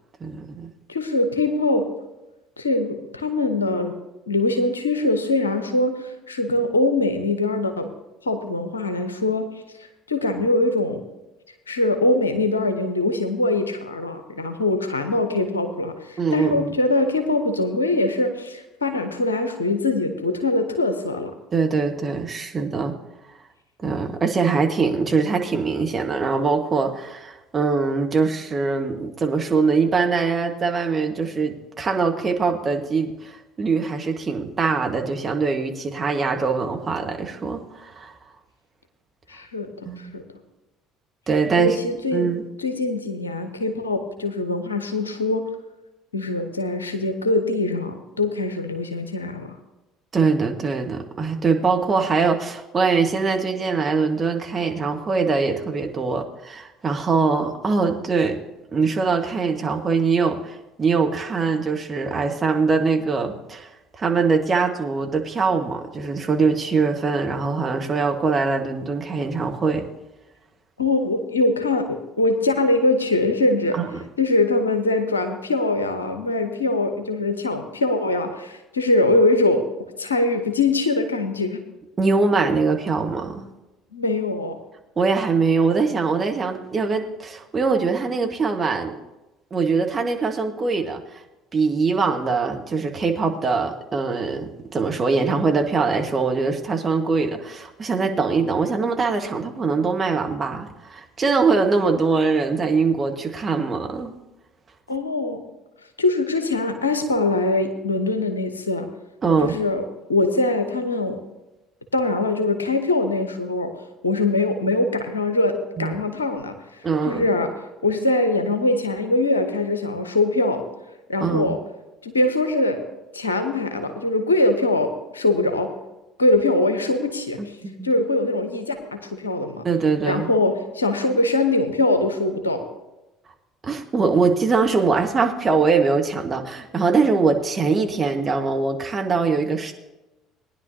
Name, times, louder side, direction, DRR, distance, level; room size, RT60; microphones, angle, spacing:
voice 1, 0.2-0.7 16.2-16.7 21.5-22.9 23.8-38.1 39.8-40.1 41.3-41.7 42.1-42.4 50.1-58.4 58.7-69.9 73.7-74.0 82.0-83.5 85.0-89.0 89.5-91.0 91.5-104.1 109.2-109.6 115.8-115.9 116.8-117.3 121.2-121.6 127.4-127.9 129.6-130.3 133.6-139.7, right 4 dB, 30° right, 2 dB, 1.5 m, -22 dB
voice 2, 0.9-1.9 2.6-4.0 4.3-7.9 8.2-9.5 10.1-11.0 11.7-21.3 39.3-39.7 40.0-40.2 41.6-42.3 42.6-45.5 46.1-49.5 70.8-73.8 74.2-79.6 80.0-81.6 83.9-84.6 104.9-105.4 106.0-108.9 109.4-109.8 110.1-111.2 111.9-113.7 114.0-116.5 117.1-120.6 121.1-121.6 122.0-122.8 123.1-125.7 126.2-127.4 127.8-129.6 130.0-132.6, left 2 dB, 85° left, 8 dB, 0.9 m, -22 dB
19.0 x 10.0 x 2.8 m, 1.0 s
figure-of-eight pair, 55°, 0 cm